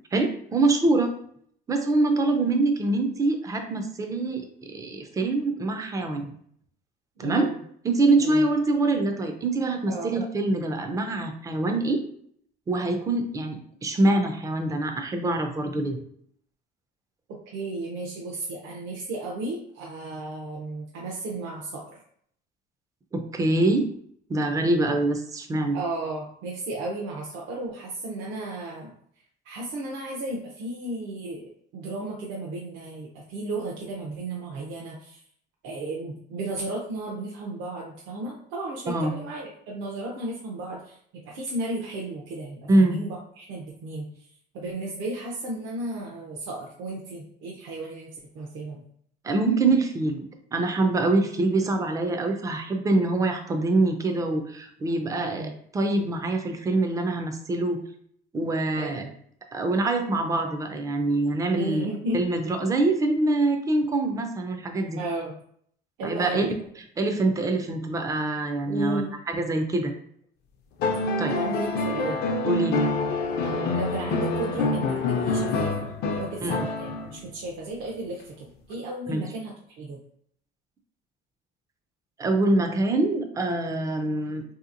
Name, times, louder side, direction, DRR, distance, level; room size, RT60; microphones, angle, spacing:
voice 1, 0.1-1.2 1.7-6.3 7.2-7.5 7.8-12.0 12.7-16.0 23.1-23.9 24.3-25.8 38.9-39.1 42.7-43.0 49.2-57.8 58.3-59.0 59.5-61.9 62.1-65.0 66.0-66.5 67.0-69.0 69.3-69.9 71.2-71.4 72.4-72.8 76.4-76.6 79.1-79.3 82.2-84.4, right 2 dB, 15° right, 5 dB, 0.3 m, -24 dB
voice 2, 7.2-7.6 8.2-8.5 9.9-10.2 17.5-22.0 25.7-28.9 29.4-35.2 35.6-41.0 41.3-44.1 44.5-48.1 48.3-48.8 55.2-55.5 58.8-59.2 61.5-62.2 65.0-65.3 66.0-66.5 68.7-69.1 71.3-72.3 73.4-80.0, right 2 dB, 75° right, -2 dB, 0.6 m, -34 dB
sound 1, 70.8-77.2 78.7-78.8, left 3 dB, 55° left, 0.5 m, -26 dB
3.2 x 2.8 x 2.5 m, 0.64 s
cardioid pair, 150°, 19 cm